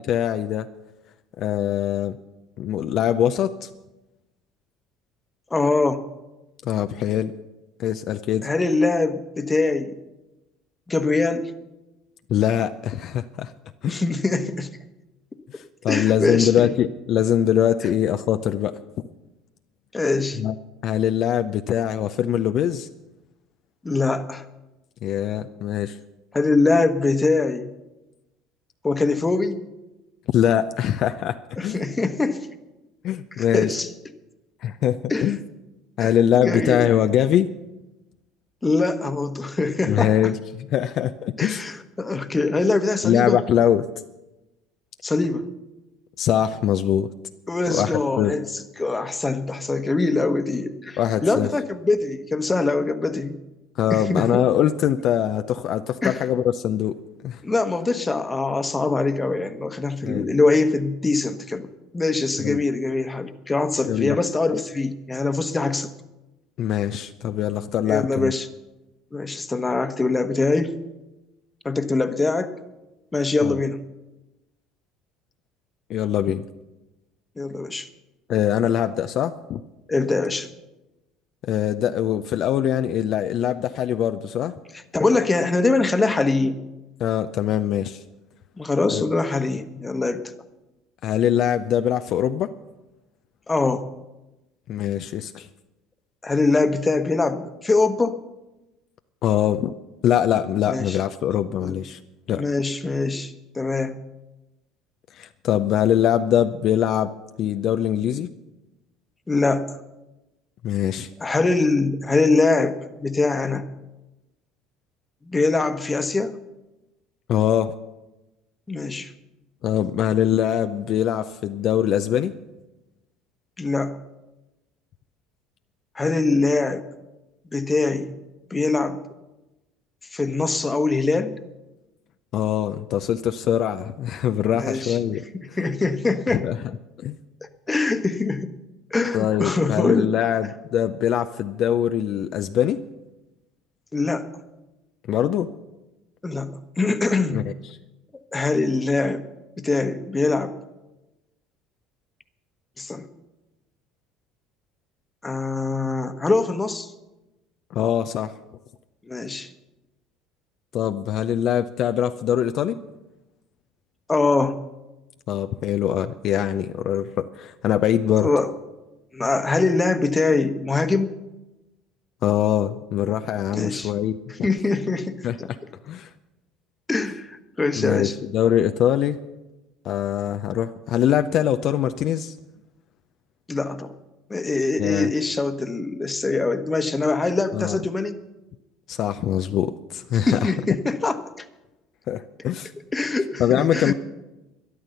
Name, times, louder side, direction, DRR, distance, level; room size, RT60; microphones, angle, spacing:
voice 1, 0.1-0.7 1.4-2.2 2.6-3.7 6.6-7.3 7.8-8.5 12.3-13.5 13.8-14.0 15.5-18.7 20.4-20.6 20.8-22.9 25.0-26.0 30.3-31.8 33.0-33.7 34.6-35.4 36.0-37.5 39.8-41.6 43.0-43.9 46.2-47.1 47.7-47.9 48.2-48.3 51.0-51.5 53.8-56.9 57.2-57.4 60.0-60.3 62.4-62.6 63.8-64.2 66.6-68.3 73.4-73.6 75.9-76.4 78.3-79.6 81.4-84.6 87.0-88.0 88.9-89.1 91.0-92.5 94.7-95.5 99.2-99.7 100.0-102.0 102.3-102.4 105.1-107.1 107.4-108.3 110.6-111.1 117.3-117.7 119.6-122.3 132.3-135.2 136.3-136.6 137.0-137.2 139.1-142.8 145.1-145.5 147.3-147.4 157.7-158.3 160.7-162.8 165.3-168.3 172.2-174.2 175.2-175.4 175.9-176.1 177.8-179.2 179.8-182.3 184.8-185.1 187.5-187.8 188.9-190.5 192.1-192.7 193.4-193.9, left 10 dB, 55° left, 9 dB, 0.5 m, -22 dB
voice 2, 5.5-6.0 8.4-10.0 10.9-11.5 13.9-14.7 15.9-16.7 19.9-20.4 23.8-24.4 26.3-27.7 28.8-29.6 31.6-32.5 33.4-33.9 35.1-35.3 36.0-36.1 36.4-36.9 38.6-40.2 41.4-43.4 45.0-45.5 47.5-48.4 48.8-53.4 53.9-54.4 56.0-56.2 57.4-61.7 61.9-65.9 67.8-68.5 69.1-70.8 71.6-72.6 73.1-73.8 77.4-77.9 79.9-80.5 84.9-86.6 88.6-90.2 93.5-93.9 96.2-98.2 100.7-101.0 101.6-101.8 102.3-104.0 109.3-109.7 111.2-113.6 115.3-116.3 118.7-119.1 123.6-124.0 125.9-126.9 127.5-128.2 128.5-129.0 130.1-131.4 134.6-135.0 135.6-136.5 137.7-138.6 138.9-140.1 143.9-144.3 146.2-147.5 148.3-149.2 149.6-150.5 152.8-153.1 155.2-156.9 159.0-159.5 164.1-164.6 168.2-168.5 169.1-171.1 173.5-173.9 174.4-175.2 176.9-178.2 183.5-183.9 184.3-188.2 190.2-191.4 192.9-193.9, left 3 dB, 20° left, 9 dB, 1.2 m, -23 dB
13.0 x 11.0 x 6.7 m, 1.0 s
hypercardioid pair, 70°, 0 cm